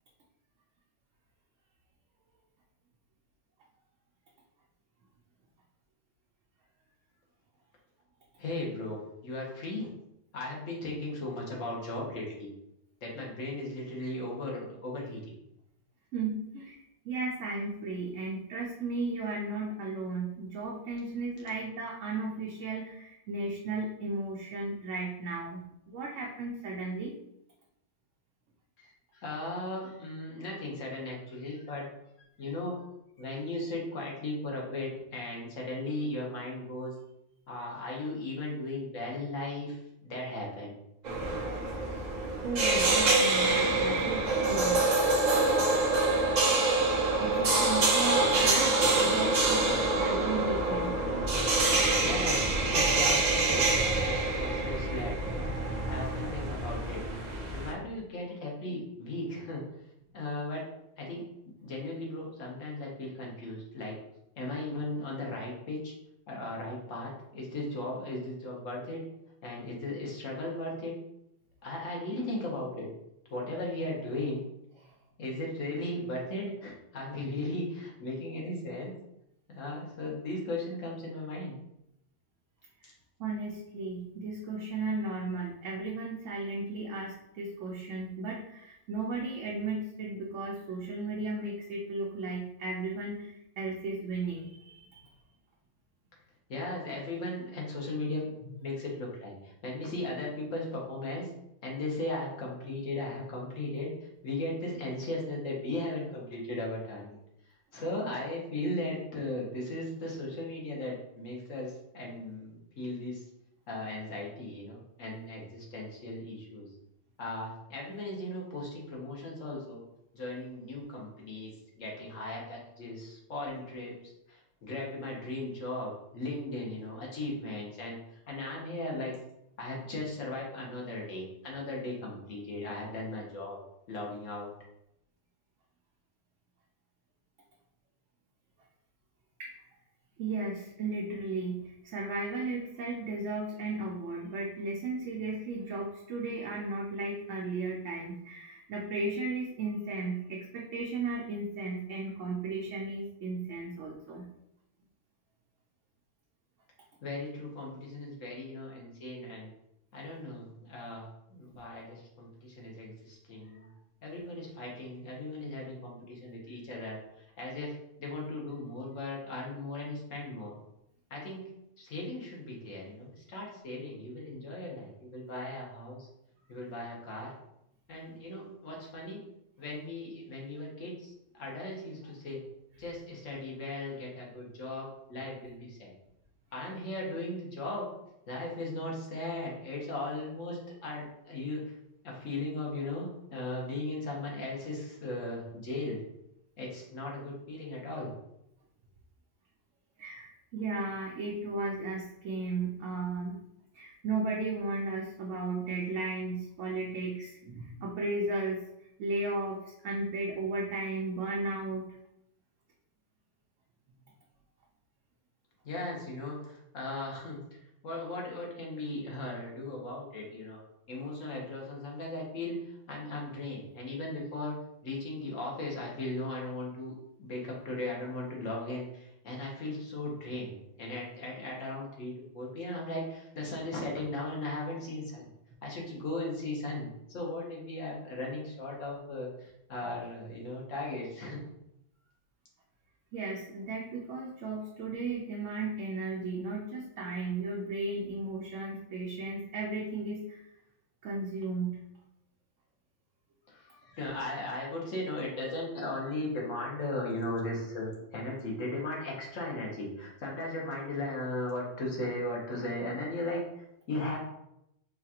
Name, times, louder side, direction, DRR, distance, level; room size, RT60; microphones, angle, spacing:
voice 1, 8.4-9.9 10.3-12.5 13.0-15.2 28.8-28.9 29.1-31.9 32.2-32.8 33.2-36.9 37.5-40.7 52.0-55.5 55.9-59.6 60.1-60.6 61.0-61.2 61.6-63.9 64.4-65.9 66.3-69.0 69.4-71.0 71.6-72.9 73.3-74.5 75.2-78.9 79.5-81.6 82.8-82.9 96.5-101.3 101.6-103.9 104.2-107.2 107.7-113.2 113.7-116.7 117.2-119.8 120.1-124.0 124.3-129.2 129.6-133.6 133.9-134.5 157.0-159.5 159.9-163.7 164.0-170.5 171.1-171.5 171.8-176.1 176.5-177.3 177.9-179.2 179.6-182.4 182.8-185.9 186.5-187.9 188.3-191.7 192.0-196.0 196.6-198.1 215.6-220.6 220.9-224.6 224.8-230.5 230.8-235.3 235.6-241.4 253.5-264.2, left 2 dB, 85° left, -2 dB, 1.4 m, -37 dB
voice 2, 16.1-27.1 42.4-44.9 47.2-51.0 83.2-95.1 139.4-139.6 140.2-154.3 200.0-203.4 203.7-208.6 209.0-211.9 243.1-250.5 251.0-251.8, right 3 dB, 80° right, -2 dB, 1.0 m, -35 dB
sound 1, 41.0-57.7, right 2 dB, 45° right, 0.6 m, -26 dB
4.4 x 2.4 x 2.8 m, 0.81 s
omnidirectional pair, 1.3 m